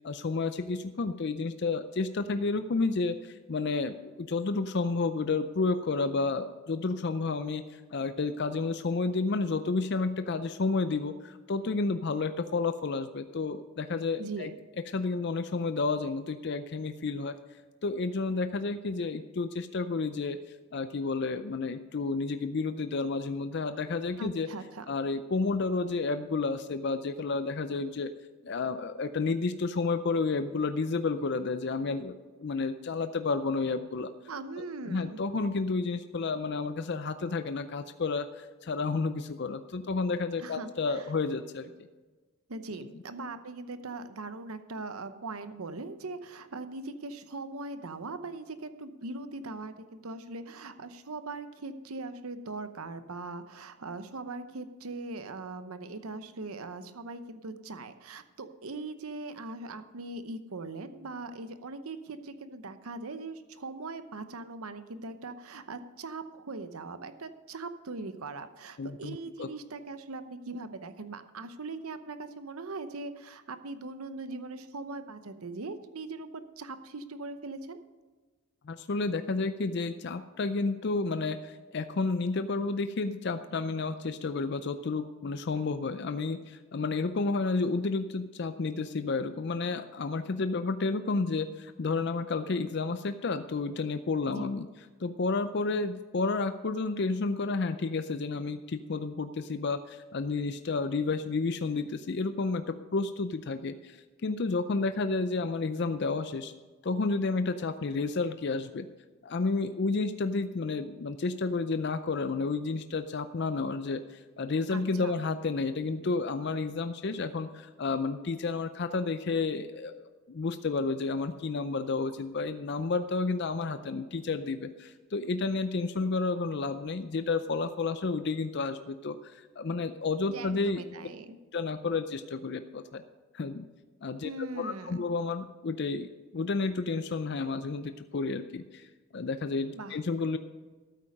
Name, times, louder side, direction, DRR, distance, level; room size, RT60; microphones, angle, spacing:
voice 1, 0.0-14.5 14.9-17.3 17.8-20.4 20.7-24.5 24.9-28.1 28.4-34.1 34.6-41.7 68.8-69.5 78.6-94.7 95.0-106.5 106.8-108.9 109.2-130.8 131.5-133.0 133.3-133.7 134.0-134.3 134.6-136.1 136.3-138.9 139.1-140.4, left 3 dB, 50° left, 10 dB, 0.5 m, -31 dB
voice 2, 14.2-14.6 24.2-24.9 34.3-35.2 40.4-40.7 40.9-41.0 42.5-77.8 94.2-94.5 114.7-115.2 130.3-131.4 134.2-135.1 139.8-139.9, right 3 dB, 75° right, 10 dB, 0.9 m, -40 dB
13.5 x 8.5 x 5.3 m, 1.3 s
head